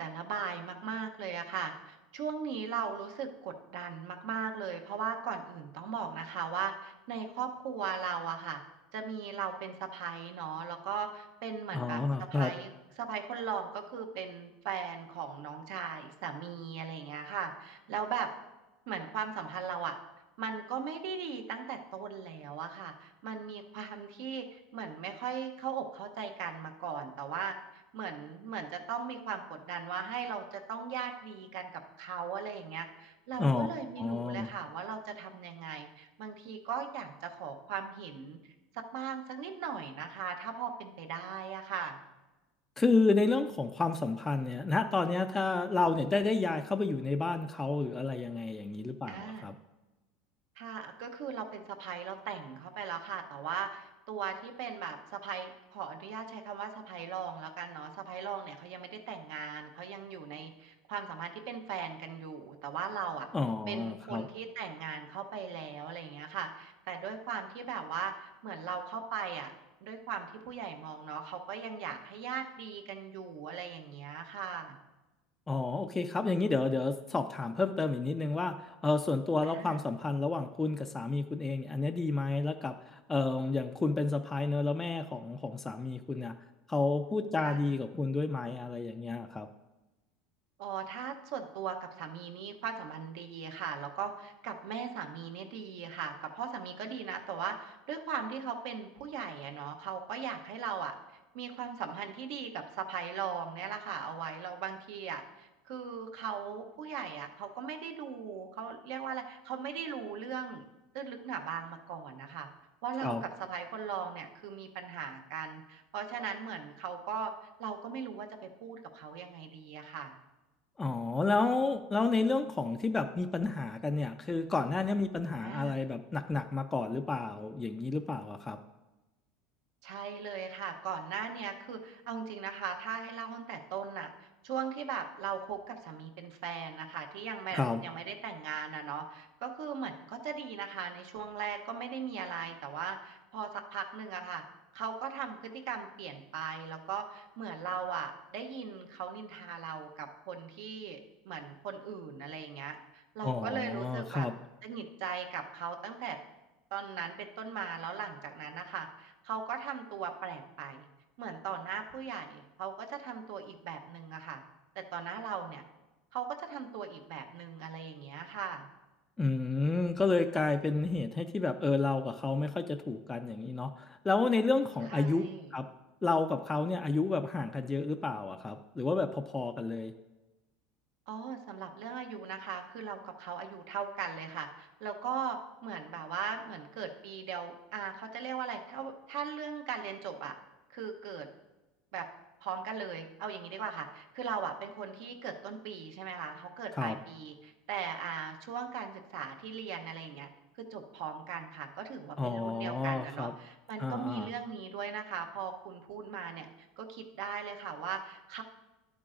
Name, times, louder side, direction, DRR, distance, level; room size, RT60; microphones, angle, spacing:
voice 1, 0.0-8.6 8.9-12.0 12.3-12.7 13.0-18.3 18.9-20.0 20.4-38.4 38.7-42.0 49.1-49.5 50.6-63.3 63.7-69.5 69.8-74.8 79.4-79.8 87.4-87.8 90.6-100.9 101.3-110.6 110.9-112.5 112.8-117.3 117.6-118.3 118.6-120.2 125.4-125.8 129.8-144.4 144.7-151.0 151.2-154.3 154.6-156.2 156.7-160.9 161.2-164.4 164.9-165.6 166.1-168.7 174.9-175.5 181.1-190.3 190.7-191.3 191.9-192.1 192.4-200.3 200.6-206.5 206.8-208.4, right 7 dB, 75° right, 5 dB, 0.9 m, -39 dB
voice 2, 11.7-12.5 33.4-33.7 34.0-34.5 42.8-49.6 63.3-64.3 75.5-86.3 86.7-89.5 113.0-113.2 120.8-128.6 137.5-137.8 153.2-154.3 169.2-175.2 175.5-175.7 176.0-179.9 196.8-197.0 202.2-203.3 203.8-204.3, left 3 dB, 15° left, 7 dB, 0.4 m, -31 dB
11.5 x 8.5 x 2.5 m, 1.1 s
supercardioid pair, 130°, 2 cm